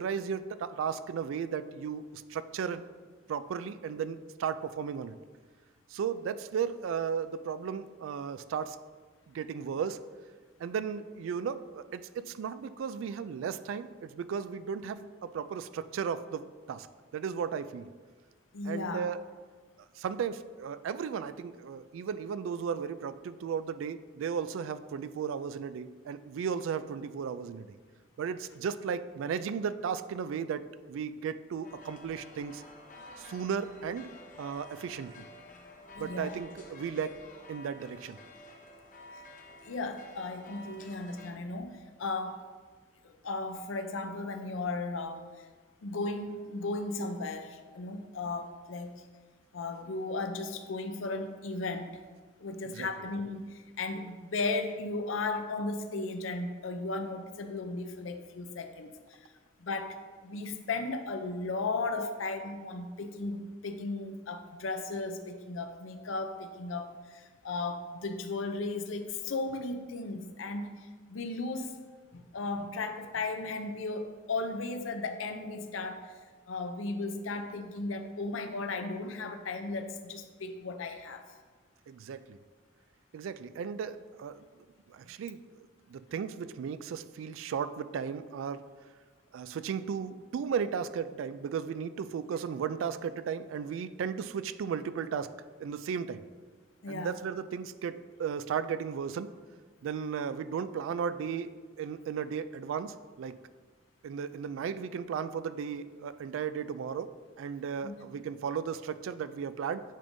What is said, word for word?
Structurize your ta- task in a way that you structure it properly and then start performing on it. So that's where uh, the problem uh, starts getting worse. And then, you know, it's it's not because we have less time, it's because we don't have a proper structure of the task. That is what I feel. And Yeah. uh, sometimes uh, everyone, I think, uh, even even those who are very productive throughout the day, they also have twenty-four hours in a day, and we also have twenty-four hours in a day. But it's just like managing the task in a way that we get to accomplish things sooner and uh, efficiently. But I think Yes. we lack in that direction. Yeah, I completely understand. You know, uh, uh, for example, when you are uh, going going somewhere, you know, uh, like uh, you are just going for an event which is Exactly. happening, and where you are on the stage and uh, you are noticeable only for like few seconds, but we spend a lot of time on picking picking up dresses, picking up makeup, picking up uh, the jewelries, like so many things, and we lose uh, track of time, and we always at the end we start uh, we will start thinking that, oh my god, I don't have a time, let's just pick what I have. Exactly. Exactly. And uh, uh, actually, the things which makes us feel short with time are uh, switching to too many tasks at a time, because we need to focus on one task at a time, and we tend to switch to multiple tasks in the same time. And that's where Yeah. the things get uh, start getting worsen. Then uh, we don't plan our day in, in a day advance. Like in the in the night, we can plan for the day, uh, entire day tomorrow, and uh, we can follow the structure that we have planned.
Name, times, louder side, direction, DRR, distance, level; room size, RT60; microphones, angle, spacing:
voice 1, 0.0-2.8 3.3-5.2 5.9-8.8 9.3-10.0 10.6-15.1 15.3-16.9 17.1-17.9 18.7-19.2 20.0-27.8 28.2-32.6 33.2-34.1 34.4-35.2 36.0-37.2 37.5-38.2 52.7-52.9 81.9-82.4 83.1-84.4 84.9-85.4 85.9-88.6 89.3-95.3 95.6-96.2 96.9-99.3 99.8-101.5 101.8-103.3 104.0-107.1 107.4-109.8, right 7 dB, 75° right, 14 dB, 0.3 m, -35 dB
voice 2, 18.5-19.0 35.9-36.4 39.1-39.3 39.6-42.4 43.0-45.3 45.8-48.9 49.5-52.0 52.4-59.3 59.6-71.8 72.1-76.1 76.5-81.3 96.8-97.2 107.8-108.0, left 3 dB, 75° left, 8 dB, 0.6 m, -36 dB
sound 1, 31.6-41.3, left 1 dB, 40° left, 0.8 m, -51 dB
8.9 x 5.2 x 2.6 m, 1.5 s
head